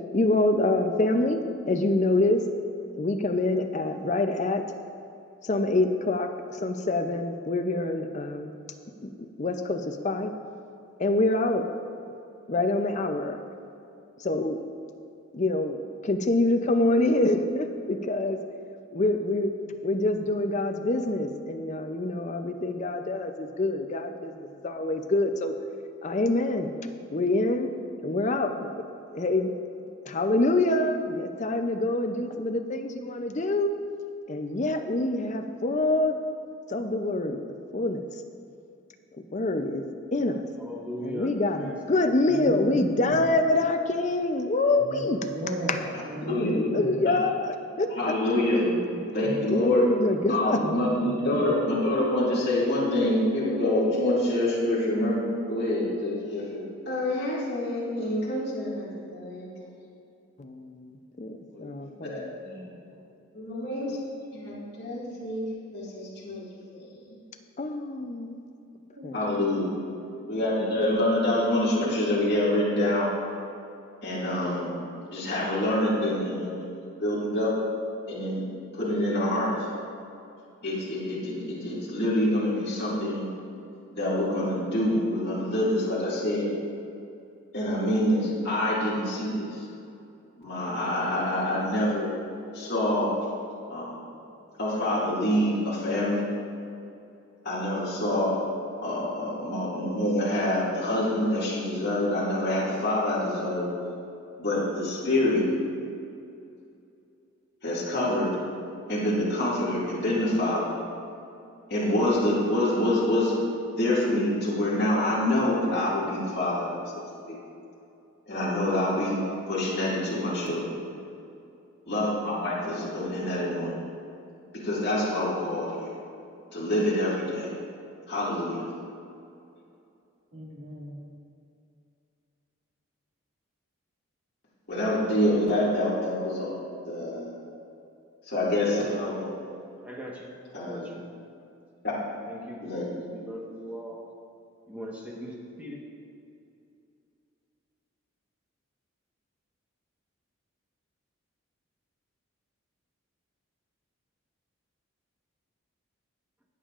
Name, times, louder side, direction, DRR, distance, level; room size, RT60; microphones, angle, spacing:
voice 1, 0.1-1.4 1.7-2.4 3.0-4.6 5.4-8.5 9.0-9.1 9.4-10.3 11.0-11.7 12.5-13.4 14.2-14.6 15.3-18.4 18.9-19.5 19.8-25.5 26.0-26.7 27.1-27.7 28.0-28.7 29.1-29.5 30.1-33.7 34.3-36.2 36.7-37.4 37.7-38.0 39.3-39.8 40.1-40.5 41.0-45.3 45.7-45.8 46.3-48.1 49.5-50.6 60.4-62.3 67.6-68.4 69.0-69.2, left 2 dB, 35° left, 7 dB, 0.5 m, -26 dB
voice 2, 40.6-41.8 139.8-141.0 142.2-144.1 144.7-145.8, equal, 5° right, -2 dB, 1.2 m, -39 dB
voice 3, 42.3-43.3 44.8-47.0 48.6-49.4 50.5-51.5 62.4-62.7 68.9-69.6 130.3-131.0, equal, 85° right, -5 dB, 2.2 m, -36 dB
voice 4, 48.0-48.6 49.1-49.9 50.3-55.2 55.5-59.5 61.5-62.2 63.3-64.0 64.3-65.4 65.7-66.4 66.7-67.2 69.1-69.7 70.3-73.1 74.0-74.7 75.1-76.7 77.0-77.5 78.1-78.5 78.7-79.7 80.6-83.3 83.9-86.5 87.5-89.7 90.4-92.1 92.5-93.1 93.7-94.0 94.6-96.3 97.4-98.4 98.8-103.7 104.4-105.5 107.6-108.4 108.9-110.7 111.7-113.3 113.7-116.8 117.3-117.4 118.3-119.2 119.5-120.8 121.9-123.8 124.5-125.9 126.5-127.5 128.1-128.6 134.7-136.5 136.9-137.4 138.3-139.3 140.5-140.9 141.8-141.9 142.6-142.8, left 1 dB, 50° left, -9 dB, 2.1 m, -26 dB
20.0 x 7.1 x 2.5 m, 2.6 s
head